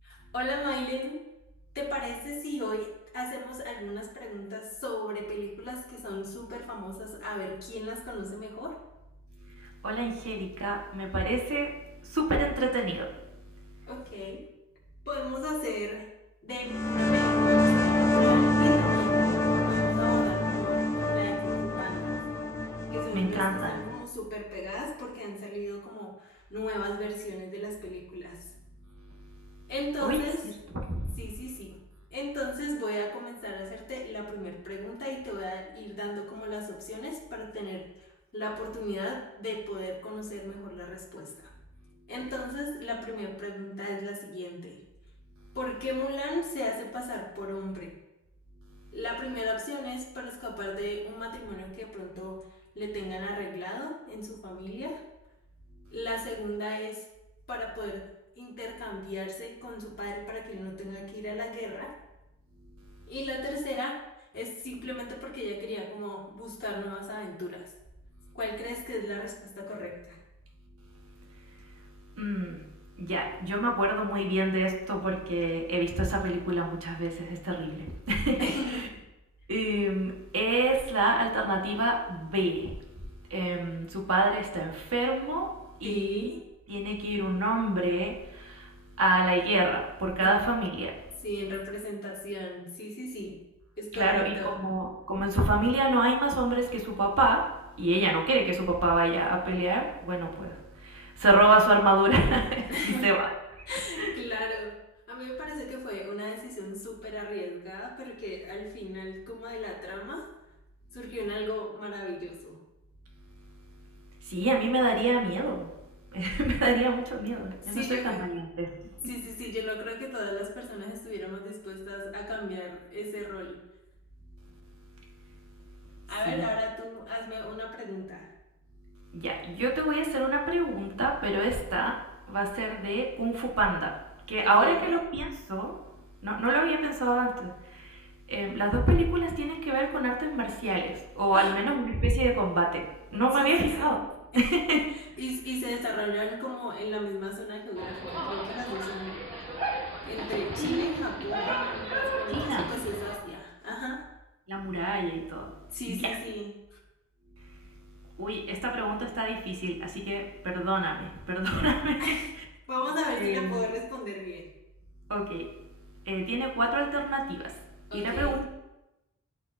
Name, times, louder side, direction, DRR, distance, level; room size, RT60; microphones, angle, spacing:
voice 1, 0.0-1.2 1.7-8.7 13.9-14.4 15.0-16.0 16.4-19.2 19.7-20.8 21.1-22.1 22.9-28.4 29.7-30.4 31.2-31.8 32.1-41.5 42.1-44.8 45.5-47.9 48.9-52.4 52.7-55.0 55.9-57.0 57.5-58.0 58.3-61.9 63.1-64.0 64.3-67.7 68.3-70.2 78.4-79.0 85.8-86.4 90.2-90.3 91.2-93.4 93.8-94.6 102.7-103.1 103.7-104.8 105.1-110.2 110.9-112.6 117.7-118.2 119.1-123.6 126.1-128.3 134.4-134.9 141.3-141.6 143.4-144.0 144.3-144.5 144.9-149.2 150.1-154.0 155.7-156.8 162.0-162.3 162.7-164.5 167.9-168.4, left 1 dB, 45° left, -5 dB, 1.6 m, -36 dB
voice 2, 9.8-11.7 12.0-13.1 23.1-23.8 30.0-30.2 30.9-31.1 72.2-72.6 73.0-78.8 79.5-82.7 83.3-85.5 85.8-86.3 86.7-88.7 89.0-90.9 93.9-97.4 97.8-103.3 104.0-104.1 114.3-115.7 116.1-118.7 126.2-126.4 129.1-132.0 132.3-134.0 134.3-135.8 136.2-138.0 138.3-144.0 144.4-144.8 150.6-151.1 152.3-152.7 154.5-155.5 155.9-156.0 158.2-162.1 163.2-163.6 165.1-165.5 166.1-167.5 167.9-168.5, right 2 dB, 85° right, 0 dB, 1.2 m, -27 dB
sound 1, 16.6-24.0, left 2 dB, 15° left, 0.3 m, -26 dB
sound 2, 147.8-153.2, right 1 dB, 30° right, 1.3 m, -34 dB
11.0 x 4.2 x 2.6 m, 0.94 s
head